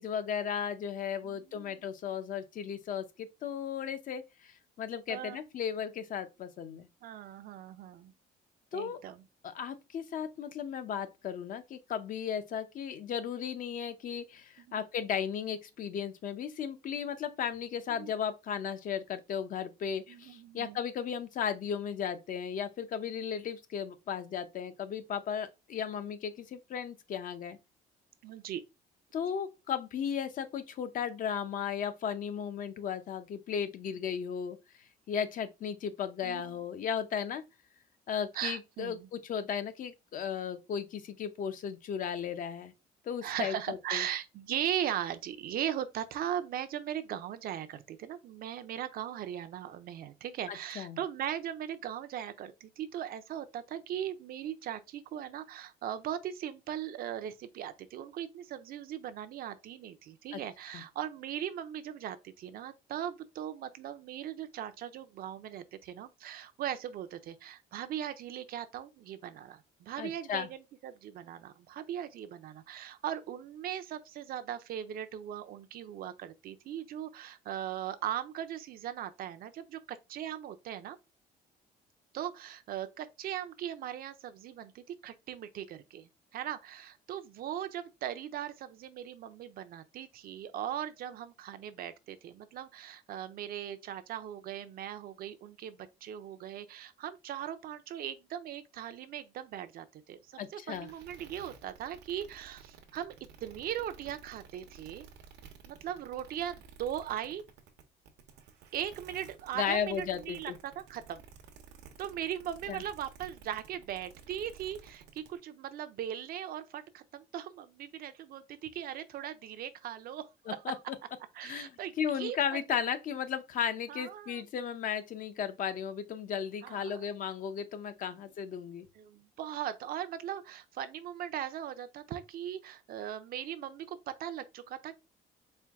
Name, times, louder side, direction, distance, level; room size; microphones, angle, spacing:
voice 1, 0.0-6.9 8.7-9.0 9.4-27.6 29.1-34.6 35.1-37.4 38.1-42.7 43.1-44.0 50.5-51.0 60.3-60.4 60.7-60.8 70.0-70.5 100.4-100.9 109.5-110.6 112.7-112.8 120.5-121.0 121.4-121.7 122.0-128.9, left 8 dB, 55° left, 0.6 m, -35 dB
voice 2, 1.2-1.9 5.1-5.4 7.0-8.1 8.7-9.2 14.6-14.8 17.9-18.1 20.1-20.8 28.2-28.6 36.2-36.6 38.3-39.1 43.2-81.0 82.1-103.1 103.4-105.1 105.7-107.4 108.7-111.2 112.0-120.3 121.3-122.6 123.9-124.4 126.6-126.9 128.9-135.0, right 10 dB, 60° right, 0.5 m, -39 dB
sound 1, 100.7-115.4, right 7 dB, 85° right, 0.9 m, -54 dB
4.4 x 2.2 x 3.5 m
cardioid pair, 110°, 17 cm